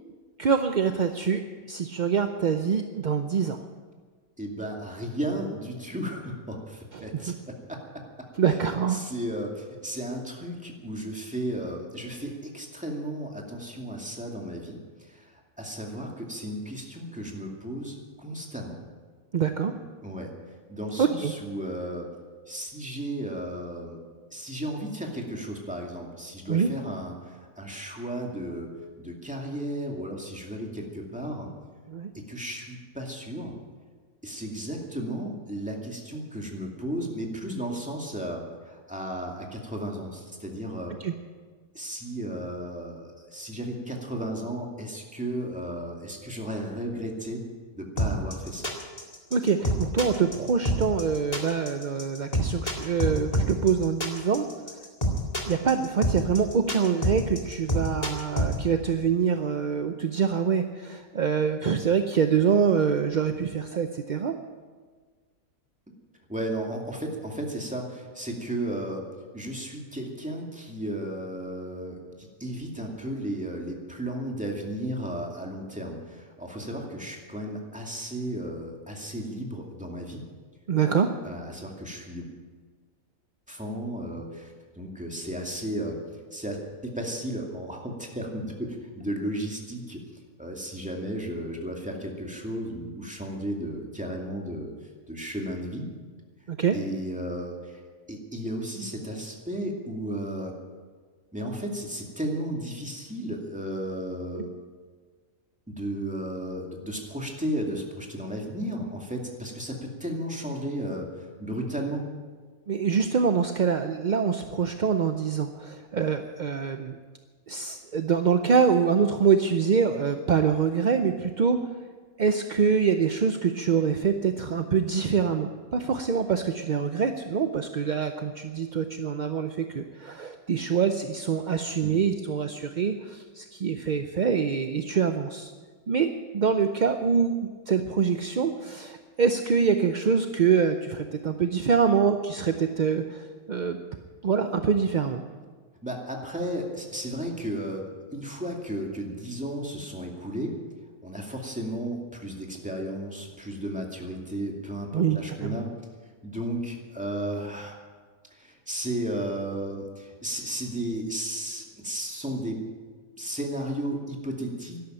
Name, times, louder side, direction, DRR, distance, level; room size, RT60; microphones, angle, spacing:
voice 1, 0.4-1.4 1.7-3.6 6.9-7.2 8.4-9.0 19.3-19.7 21.0-21.3 26.5-26.7 31.9-32.1 41.0-41.1 49.3-54.5 54.7-54.8 55.5-64.4 80.7-81.1 96.5-96.8 104.3-104.4 112.7-117.0 117.5-121.6 122.2-135.5 135.9-137.4 137.7-143.8 144.2-145.2 154.9-155.6, right 6 dB, 50° right, 7 dB, 0.6 m, -25 dB
voice 2, 4.4-7.8 8.9-18.8 20.0-20.3 20.7-22.1 22.5-24.0 24.3-28.7 29.0-31.5 32.3-33.5 34.2-41.0 41.7-47.5 47.7-48.7 66.3-69.1 69.3-80.2 81.2-82.3 83.5-86.0 86.3-90.0 90.4-94.7 95.1-95.9 96.7-97.8 98.1-100.6 101.3-104.5 105.7-112.0 131.8-131.9 145.8-150.6 151.0-155.7 156.2-157.8 158.3-162.6 163.2-164.8, right 1 dB, 5° right, 0 dB, 2.3 m, -34 dB
sound 1, 48.0-58.5, right 1 dB, 25° left, 2.3 m, -26 dB
12.5 x 12.0 x 8.9 m, 1.5 s
omnidirectional pair, 1.5 m